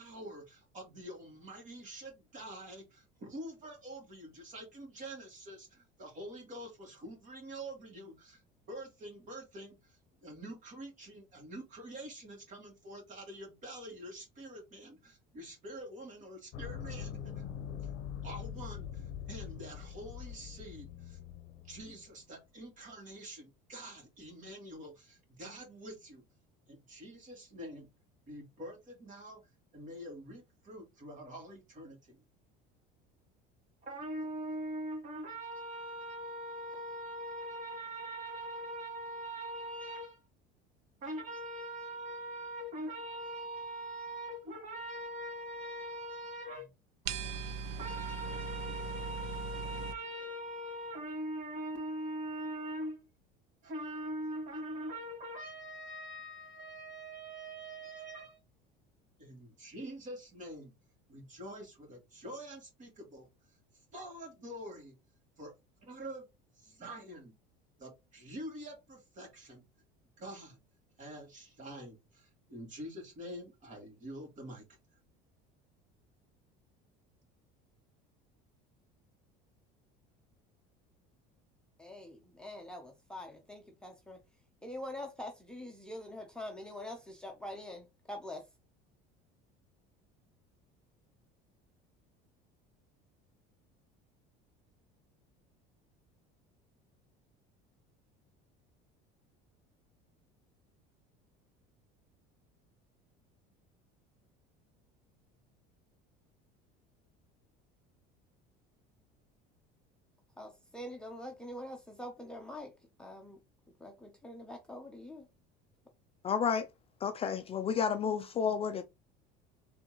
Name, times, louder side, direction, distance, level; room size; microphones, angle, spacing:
voice 1, 0.0-8.4 8.7-17.5 17.8-17.9 18.2-21.2 21.6-26.2 26.7-27.9 28.3-29.4 29.7-32.2 33.8-40.2 41.0-46.7 47.8-53.0 53.6-58.4 59.2-60.7 61.1-63.6 63.9-64.9 65.4-65.5 65.8-66.3 66.5-67.3 67.8-69.6 70.2-70.6 71.0-74.6, right 1 dB, 40° right, 2.7 m, -44 dB
sound 1, 16.5-22.0, left 8 dB, 65° left, 0.7 m, -43 dB
sound 2, 47.1-49.9, right 5 dB, 70° right, 0.7 m, -39 dB
voice 2, 81.8-84.2 84.6-88.4 110.4-112.7 113.0-113.4 113.8-115.3, left 1 dB, 5° left, 0.8 m, -45 dB
voice 3, 116.2-116.7 117.0-118.8, left 7 dB, 30° left, 0.4 m, -31 dB
4.4 x 3.5 x 3.0 m
cardioid pair, 135°, 20 cm